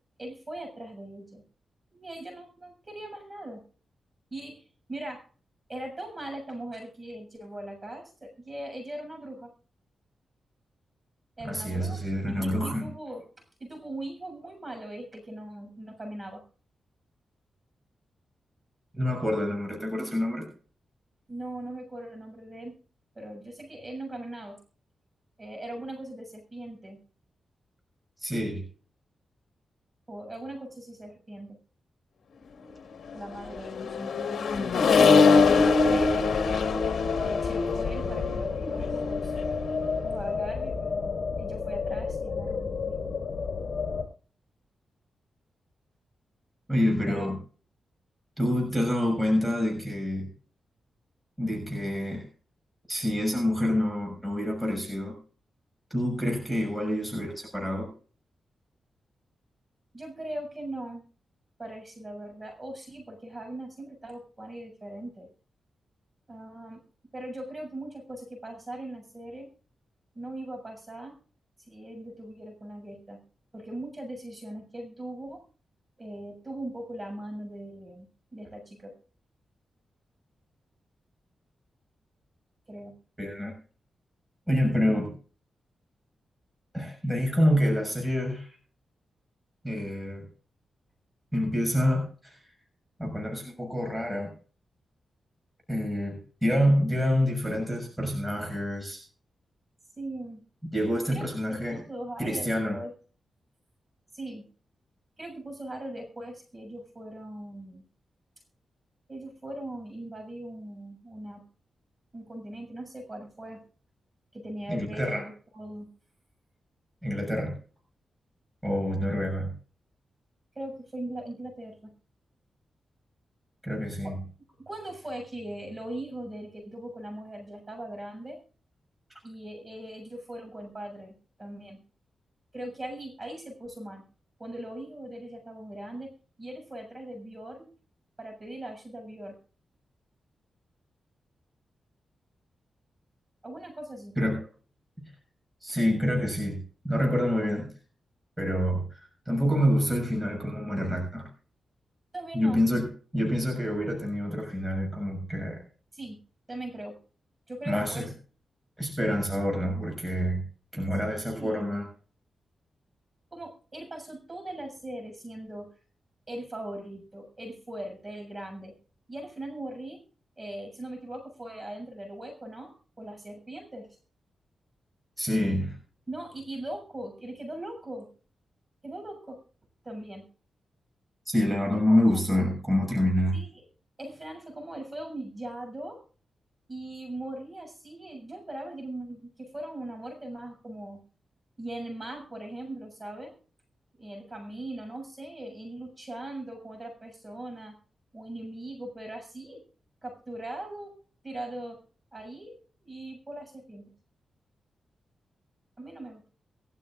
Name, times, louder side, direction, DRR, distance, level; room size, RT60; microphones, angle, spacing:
voice 1, 0.2-1.4 1.9-3.6 4.3-4.6 4.9-5.3 5.7-9.5 11.4-12.0 12.3-13.3 13.6-16.4 21.3-22.8 23.2-24.6 25.4-27.0 30.1-31.6 33.1-34.3 34.8-36.7 37.2-39.3 40.0-42.9 47.1-47.3 48.7-48.9 59.9-61.0 61.6-65.3 66.3-66.8 67.1-69.5 70.2-71.2 71.7-73.2 73.5-75.4 76.0-78.9 82.7-82.9 84.8-85.0 100.0-100.4 101.1-102.9 104.1-104.4 105.2-107.9 109.1-111.4 112.1-113.6 114.3-115.9 120.6-121.9 124.0-124.2 124.5-128.4 129.2-131.8 132.5-134.0 134.4-136.1 136.4-137.7 138.2-139.4 143.4-144.2 152.1-152.6 155.9-156.2 156.5-157.0 157.5-158.1 161.1-161.8 163.3-165.7 166.3-168.8 169.1-170.0 170.4-174.0 176.1-178.1 178.8-179.4 179.8-180.3 181.7-182.2 183.3-183.6 184.0-186.0 186.7-191.0 191.6-193.3 193.9-197.8 198.1-199.6 200.0-200.9 201.2-201.8 202.1-202.6 202.8-203.9 205.8-206.2, right 1 dB, 30° right, 4 dB, 7.0 m, -40 dB
voice 2, 11.4-12.9 18.9-20.5 28.2-28.6 46.7-47.4 48.4-50.3 51.4-52.2 52.9-55.1 55.9-57.9 83.2-83.5 84.5-85.1 86.7-88.5 89.6-90.2 91.3-92.4 93.0-94.3 95.7-99.0 100.7-101.8 102.2-102.8 114.7-115.3 117.0-117.6 118.6-119.5 123.6-124.1 144.2-144.4 145.6-147.7 148.4-148.8 149.3-151.2 152.3-155.6 157.7-158.1 158.8-160.4 160.7-161.9 175.2-175.8 181.3-183.4, equal, 10° right, 2 dB, 6.6 m, -27 dB
Accelerating revving vroom, 33.3-40.0, left 4 dB, 70° left, 1.6 m, -23 dB
sound 1, 35.4-44.0, left 5 dB, 45° left, 4.7 m, -32 dB
22.5 x 13.5 x 2.5 m, 0.40 s
cardioid pair, 80°, 0 cm